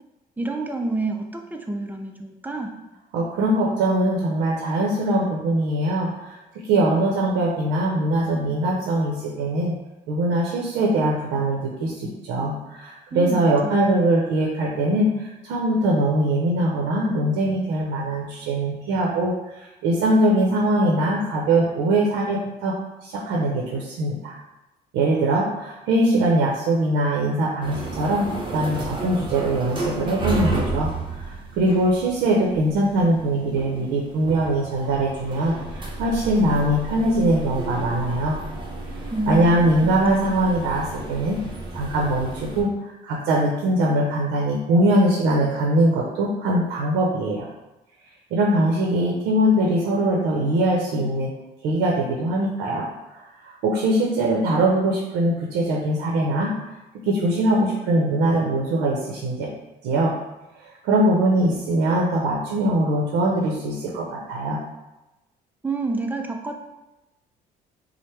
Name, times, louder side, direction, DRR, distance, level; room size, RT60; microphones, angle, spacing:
voice 1, 0.4-2.8 13.1-14.1 39.1-39.7 40.1-40.2 65.6-66.6, right 2 dB, 10° right, 3 dB, 0.4 m, -28 dB
voice 2, 3.1-6.4 6.7-9.7 10.1-22.7 23.0-24.3 24.9-28.3 28.5-38.4 39.0-41.4 41.7-47.5 48.3-51.3 51.6-52.9 53.1-56.5 57.1-59.5 59.8-60.2 60.6-64.6, right 1 dB, 90° right, -2 dB, 0.6 m, -22 dB
sound 1, 27.6-42.6, right 2 dB, 30° right, 0.8 m, -32 dB
4.4 x 2.1 x 3.2 m, 1.0 s
cardioid pair, 110°, 17 cm